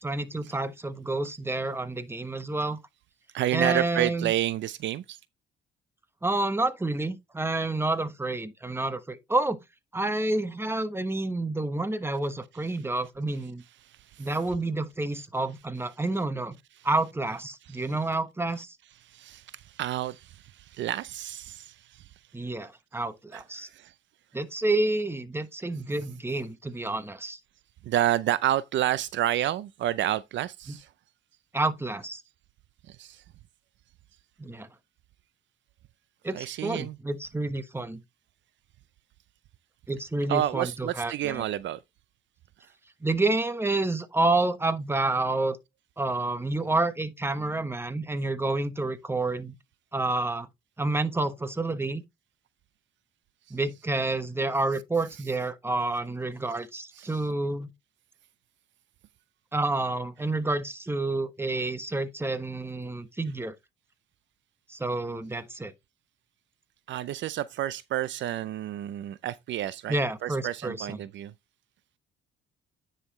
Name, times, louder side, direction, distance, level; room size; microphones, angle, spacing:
voice 1, 0.0-2.8 3.5-4.3 6.2-9.6 9.9-13.6 14.2-16.6 16.8-18.7 22.3-23.7 24.3-27.4 30.7-30.8 31.5-32.2 34.4-34.7 36.2-38.0 39.9-41.4 43.0-45.6 46.0-49.5 49.9-50.5 50.8-52.0 53.5-57.7 59.5-63.5 64.7-65.7 69.9-71.0, right 2 dB, 10° right, 1.2 m, -29 dB
voice 2, 3.3-5.2 13.8-14.3 17.7-17.8 19.0-22.1 23.3-23.9 27.8-30.9 32.9-33.2 36.3-37.0 40.3-41.8 56.9-57.2 66.9-71.3, right 13 dB, 70° right, 0.5 m, -30 dB
9.8 x 5.7 x 3.1 m
cardioid pair, 90°, 20 cm